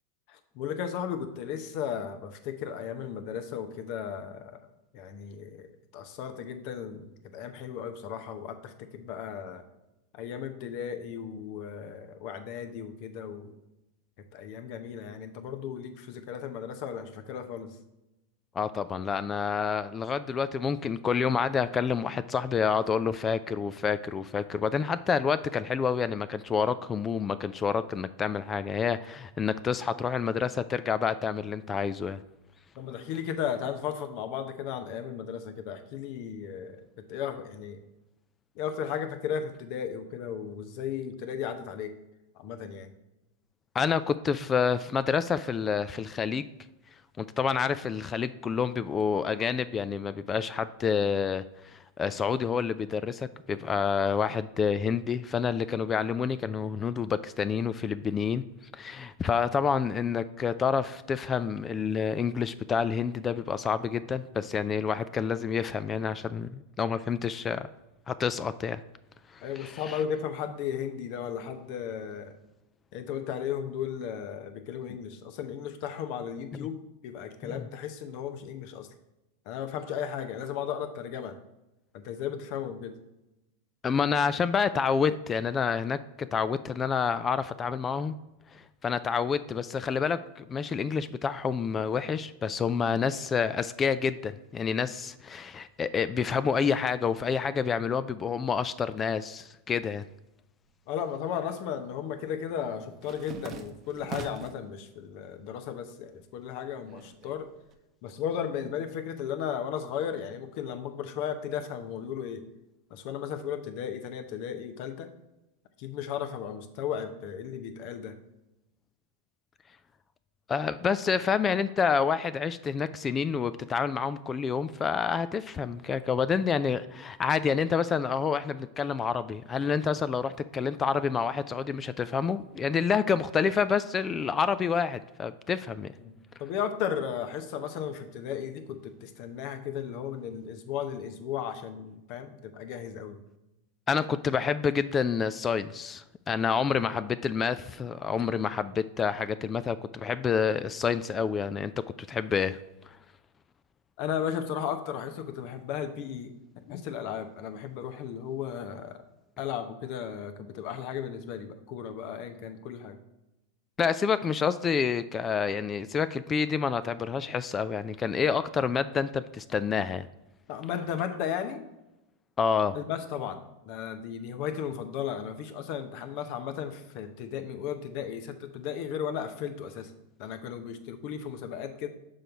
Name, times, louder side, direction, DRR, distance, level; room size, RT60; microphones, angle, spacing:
voice 1, 0.3-4.6 4.9-9.6 10.1-13.6 14.3-17.8 32.8-37.8 38.6-42.0 42.4-42.9 69.4-72.3 72.9-78.9 79.5-81.4 81.9-83.0 100.9-107.5 108.0-112.5 112.9-115.1 115.8-118.2 136.0-143.2 154.0-159.0 159.4-163.0 170.5-171.7 172.7-179.9 180.2-181.9, left 8 dB, 55° left, 8 dB, 0.8 m, -35 dB
voice 2, 18.5-32.2 43.7-46.5 47.2-58.4 58.7-67.7 68.1-68.8 69.3-70.0 76.5-76.7 77.4-77.6 83.8-88.2 88.5-100.0 120.5-135.9 143.9-151.7 152.1-152.6 163.8-170.1 172.4-172.8, left 6 dB, 25° left, 14 dB, 0.3 m, -28 dB
sound 1, 100.8-101.6 101.9-104.7 105.1-105.8 106.1-107.7, right 6 dB, 35° right, 0.7 m, -43 dB
6.5 x 3.9 x 4.5 m, 0.93 s
hypercardioid pair, 105°, 0 cm